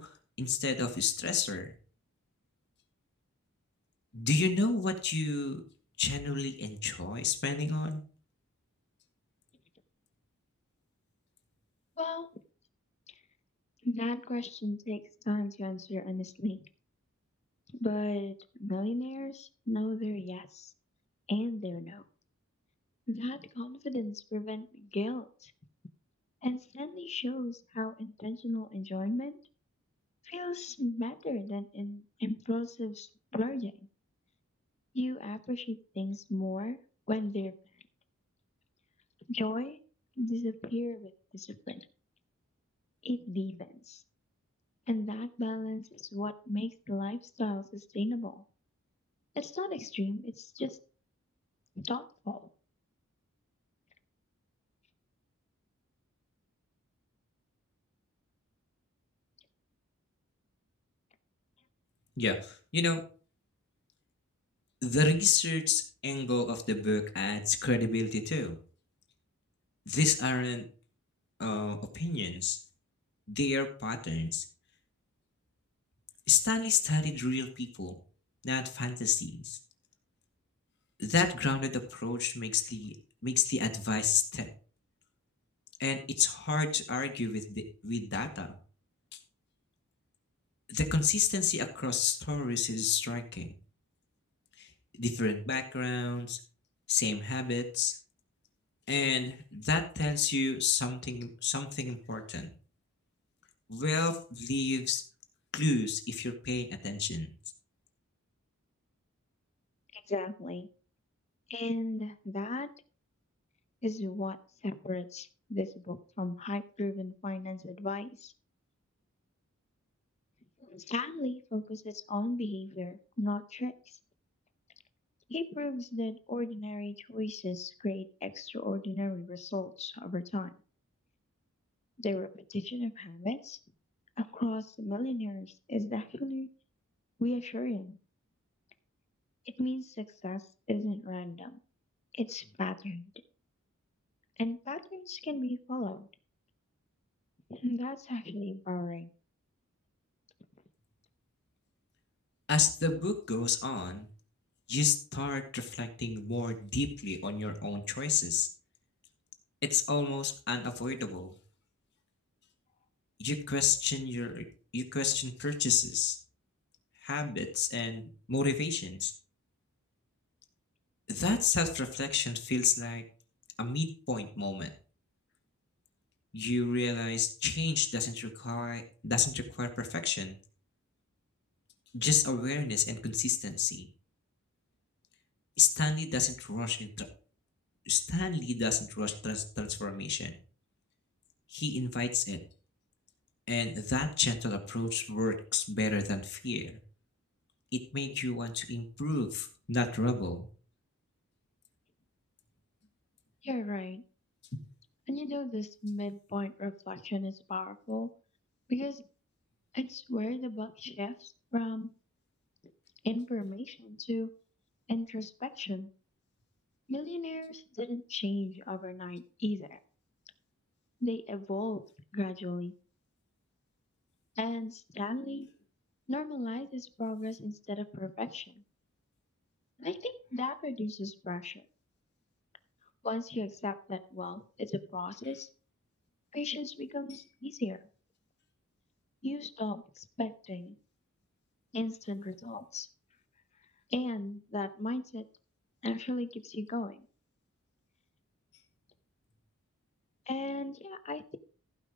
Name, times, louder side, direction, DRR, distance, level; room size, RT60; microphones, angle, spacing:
voice 1, 0.0-1.7 4.1-5.6 6.0-8.0 62.2-63.0 64.8-68.6 69.9-70.6 71.4-72.6 73.3-74.4 76.3-77.9 78.4-79.6 81.0-82.9 83.2-84.5 85.8-88.6 89.1-89.2 90.7-93.5 94.6-94.7 95.0-96.4 96.9-98.0 98.9-102.5 103.7-105.0 105.5-107.3 152.5-154.1 154.7-158.5 159.6-161.3 163.2-164.4 164.7-166.2 167.0-169.1 171.1-173.0 173.6-174.7 176.3-180.4 181.9-183.9 185.6-187.1 187.9-190.4 191.5-192.4 193.5-196.8 197.7-200.5, left 4 dB, 50° left, 6 dB, 1.8 m, -31 dB
voice 2, 12.0-12.3 13.8-16.6 17.8-20.7 21.3-22.0 23.1-25.5 26.4-29.4 30.2-33.7 34.9-36.8 37.1-37.5 39.3-39.8 40.2-41.9 43.0-44.0 44.9-48.4 49.3-50.8 51.8-52.5 109.9-110.7 111.5-112.7 113.8-114.4 114.6-118.3 120.6-123.7 125.3-130.5 132.0-133.6 134.2-136.5 137.2-138.0 139.6-140.4 140.7-141.6 142.2-143.1 144.4-146.1 147.5-149.1 203.4-204.0 205.1-208.1 208.7-209.0 209.7-211.9 213.0-214.3 214.9-215.9 216.9-219.8 221.0-221.8 222.1-222.7 224.4-225.5 226.1-228.5 229.8-231.6 233.0-235.5 236.3-237.8 239.2-240.7 241.7-242.9 243.9-245.2 245.8-247.1 250.3-251.4, left 2 dB, 30° left, 13 dB, 0.8 m, -36 dB
15.0 x 5.7 x 5.0 m, 0.39 s
head